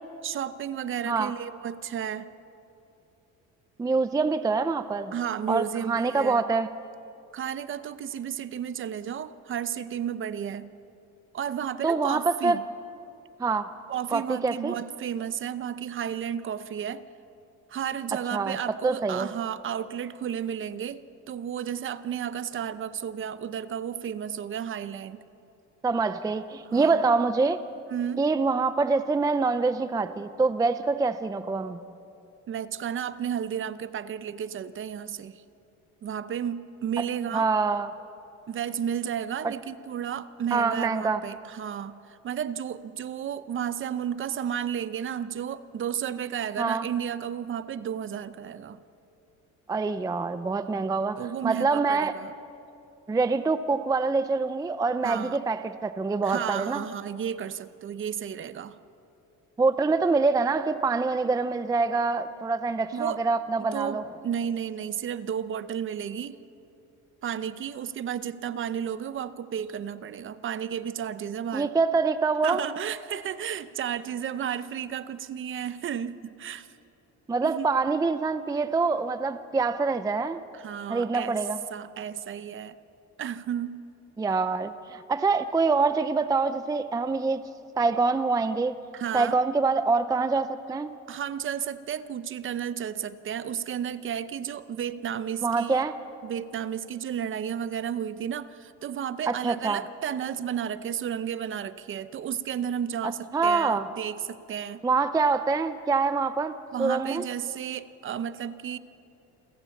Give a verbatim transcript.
Shopping वगैरह के लिए हाँ, वो अच्छा है। म्यूजियम भी तो है वहां पर। हाँ और म्यूजियम भी खाने का है। बहुत है। खाने का तो किसी भी सिटी में चले जाओ, हर सिटी में बढ़िया है। और वहां पे ना तो वहां पर कॉफी, सिर्फ, हाँ, कॉफी कॉफी वहाँ की कैसी? बहुत फेमस है, वहाँ की हाईलैंड कॉफी है। हर जगह अच्छा, पे तब आपको तो सही आ, है। हाँ आउटलेट खुले मिलेंगे। तो वो जैसे अपने यहाँ का स्टारबक्स हो गया, उधर का वो फेमस हो गया हाईलैंड। समझ गई। ये हाँ। बताओ मुझे हम्म। कि वहां पर जैसे मैं नॉनवेज नहीं खाती, तो वेज का क्या सीन होगा वहाँ? वेज का ना अपने हल्दीराम के पैकेट लेके चलते हैं यहाँ से, वहां पे मिलेगा। अच्छा। वेज मिल जाएगा बट, लेकिन थोड़ा हाँ, महंगा है वहां महंगा। पे। हाँ मतलब जो जो वहां से हम उनका सामान लेंगे ना, जो दो सौ रुपये का आएगा ना हाँ। इंडिया का, वो वहां पे दो हजार का आएगा। अरे यार, बहुत महंगा होगा। तो वो मतलब महंगा मैं पड़ेगा। रेडी टू कुक वाला ले चलूंगी और मैगी के हाँ पैकेट रख लूंगी बहुत हाँ सारे ना। हाँ हाँ ये कर सकते हो, ये सही रहेगा। होटल में तो मिलेगा ना कि पानी वानी गर्म मिल जाएगा, थोड़ा सा इंडक्शन वो वगैरह अपना दो, बना लो। नहीं नहीं नहीं, सिर्फ दो बोतल मिलेगी पानी की। उसके बाद जितना पानी लोगे वो आपको पे करना पड़ेगा, पानी के भी चार्जेस है ये बाहर। क्या तरीका हुआ? चार्जेस है बाहर, फ्री का कुछ नहीं है। मतलब पानी भी इंसान पिए तो मतलब प्यासा रह जाए, हाँ खरीदना पड़ेगा। ऐसा ऐसा ही है। यार, अच्छा कोई और जगह बताओ, जैसे हम ये साइगॉन हो आएंगे, साइगॉन हाँ के बाद और कहाँ जा सकते हैं? हम चल सकते हैं, कूची टनल चल सकते हैं। उसके अंदर क्या है कि जो वियतनामीज वहाँ की क्या है? वियतनामीज की जो लड़ाइयाँ वगैरह हुई थी ना, तो वहां पे अच्छा अलग अच्छा। अलग टनल्स बना रखे हैं, सुरंगें बना रखी है, तो उसके अंदर हम जा अच्छा, सकते हैं, देख सकते हैं। वहाँ क्या होता है, क्या है वहाँ पर वहां सुरंग पे में? जैसे अ, मतलब कि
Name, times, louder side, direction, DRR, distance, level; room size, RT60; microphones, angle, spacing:
voice 1, 0.2-2.3 5.1-6.5 7.3-10.7 11.3-12.6 13.9-17.0 17.7-25.2 26.7-27.1 27.9-28.2 32.5-35.4 36.0-37.5 38.5-48.8 51.2-52.3 55.0-55.4 56.2-58.8 62.9-63.2 63.7-66.4 67.2-71.7 72.4-76.7 77.4-77.7 80.5-81.4 81.7-82.8 83.2-83.8 88.9-89.4 91.1-95.8 96.2-104.9 106.7-108.8, right 9 dB, 40° right, 14 dB, 0.7 m, -33 dB
voice 2, 3.8-5.1 5.5-6.7 11.8-12.6 13.4-13.7 14.1-14.8 18.3-18.6 18.8-19.3 25.8-27.6 28.2-31.8 37.3-37.9 39.4-39.5 40.5-41.2 46.6-46.8 49.7-51.2 51.4-52.1 53.1-56.8 59.6-64.0 71.5-72.6 77.3-80.4 80.9-81.6 84.2-87.4 87.8-88.8 89.1-90.9 95.4-95.9 99.3-99.8 103.3-103.8 104.8-107.2, right 4 dB, 10° right, 12 dB, 0.4 m, -25 dB
28.5 x 15.5 x 7.1 m, 2.7 s
cardioid pair, 140°, 32 cm